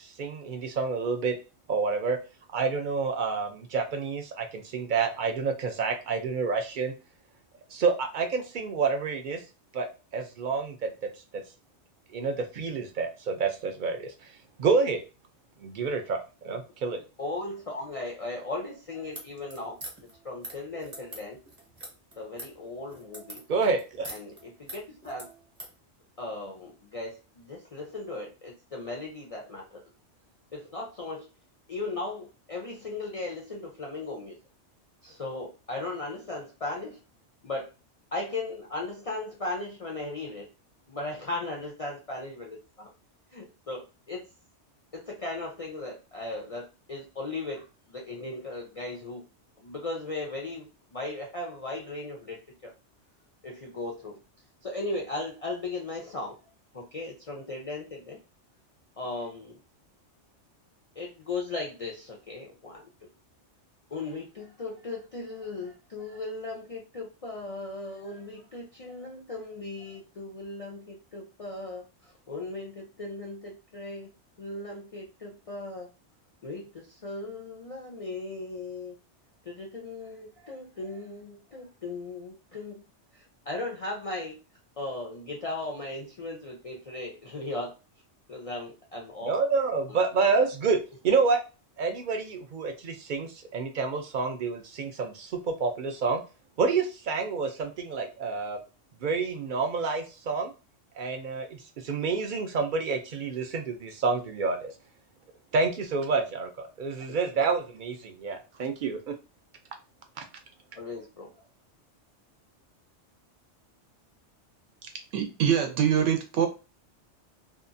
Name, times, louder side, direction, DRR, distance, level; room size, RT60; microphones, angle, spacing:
voice 1, 0.0-1.4 1.7-2.2 2.5-6.9 7.7-9.4 9.7-9.9 10.1-10.9 11.3-11.4 12.1-14.1 14.6-15.0 15.6-17.0 23.5-24.1 89.2-90.8 91.0-91.4 91.8-96.2 96.6-98.6 99.0-100.5 101.0-104.7 105.5-109.1 110.2-110.3, right 4 dB, 60° right, 5 dB, 0.5 m, -28 dB
voice 2, 17.2-19.8 20.2-21.4 22.2-23.4 24.1-25.3 26.2-29.8 30.5-31.3 31.7-34.4 35.0-37.0 37.4-37.7 38.1-40.5 40.9-42.9 43.3-43.8 44.1-44.2 44.9-49.3 49.6-52.7 53.4-54.2 54.6-56.3 56.7-58.2 59.0-59.6 61.0-62.9 63.9-74.1 74.4-75.9 76.4-79.0 79.5-82.8 83.1-84.4 84.8-87.7 88.3-89.3 89.9-90.0 107.1-107.2 110.7-111.3, left 2 dB, 55° left, -1 dB, 0.4 m, -37 dB
sound 1, 19.1-25.8, right 1 dB, 35° right, 0.9 m, -44 dB
voice 3, 115.1-116.5, right 8 dB, 85° right, 4 dB, 1.0 m, -24 dB
2.8 x 2.3 x 2.5 m, 0.30 s
omnidirectional pair, 1.2 m